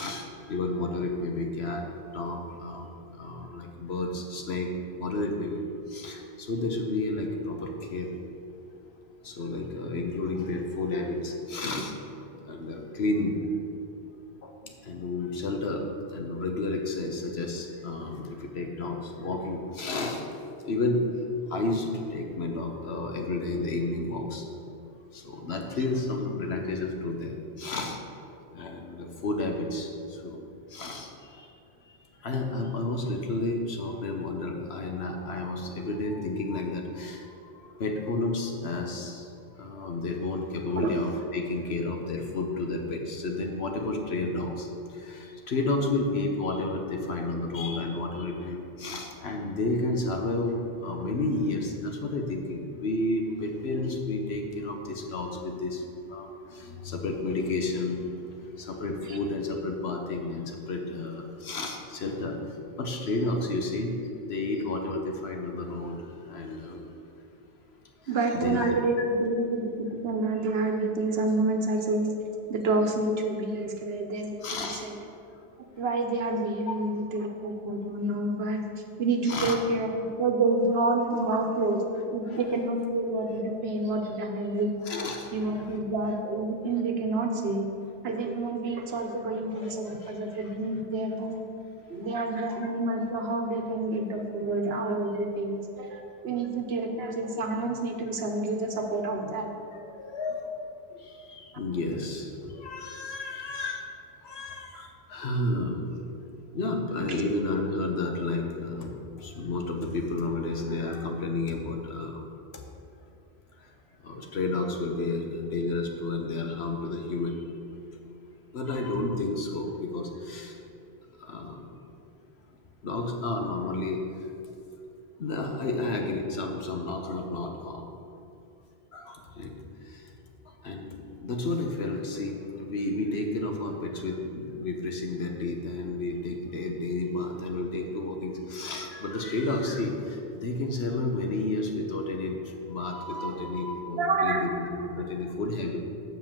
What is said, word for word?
even whatever it may be, cat, dog, uh, uh, like birds, snake, whatever it may be. So there should be like proper care. So like uh, including their food habits and uh, cleaning and shelter and regular exercise, such as um, if you take dogs walking. So even I used to take my dog uh, every day in the evening walks. So that feels some relaxation to them and the food habits. So I, I, I was literally shocked and wondered. I, I was every day thinking like that. Pet owners has uh, their own capability of taking care of their food to their pets. So then what about stray dogs? Stray dogs will eat whatever they find on the road and whatever it may be. And they can survive uh, many years. That's what I'm thinking. We pet parents, we take care of these dogs with this uh, separate medication, separate food and separate bathing and separate uh, shelter. But stray dogs, you see, they eat whatever they find on the road and uh, But then they earlier, when they had meetings and moments, I said the dogs need to be scared. Then I said why they are behaving this way, I don't know. But we need to take care of it because there is no one in our place. They cannot say what is the pain, what is the hungry, you know, is that, and they cannot say. I think human beings also going through some because of the being their own. They are just animals, so how they can get the food, all of the things. We need to take care of someone need to suddenly the support of that. yes. Yeah, I even heard heard that like uh, most of the people nowadays they are complaining about uh, uh, stray dogs will be uh, dangerous too and they are harm to the human. But I don't think so because dogs are normally. The, I, I agree. Some some dogs are not harm, right? And that's what I felt. See, we, we take care of our pets with refreshing their teeth and we take their daily bath and we take the walking. But the stray dogs, see, they can survive many years without any bath, without any uh, cleaning, without any food habit.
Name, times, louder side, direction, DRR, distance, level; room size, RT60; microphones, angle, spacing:
voice 1, 0.0-1.8 2.1-2.9 3.2-4.7 5.0-5.6 5.9-8.1 9.2-11.9 12.4-13.4 14.4-15.8 16.1-20.3 20.6-21.0 21.5-24.4 25.1-28.0 28.5-31.5 32.2-37.3 37.8-39.2 39.6-44.7 45.0-55.8 56.1-58.0 58.6-62.4 62.8-63.9 64.2-66.8 68.1-68.8 69.1-69.2 74.4-74.8 76.7-76.8 79.2-79.6 82.3-82.5 84.8-85.8 89.6-89.7 90.0-90.5 99.7-100.5 101.0-102.3 102.6-103.9 104.2-105.8 106.5-108.9 109.2-112.3 114.0-117.4 118.5-120.5 121.2-121.6 122.8-124.0 125.2-127.9 128.9-129.5 130.6-142.4 142.7-145.8, left 2 dB, 75° left, 3 dB, 1.3 m, -31 dB
voice 2, 68.1-72.2 72.5-75.0 75.8-78.6 79.0-81.8 82.1-84.8 85.3-87.7 88.0-91.4 91.9-99.5 107.1-107.2 144.0-144.5 144.8-144.9, right 2 dB, 70° right, 3 dB, 1.2 m, -28 dB
7.4 x 5.6 x 7.4 m, 2.6 s
omnidirectional pair, 1.1 m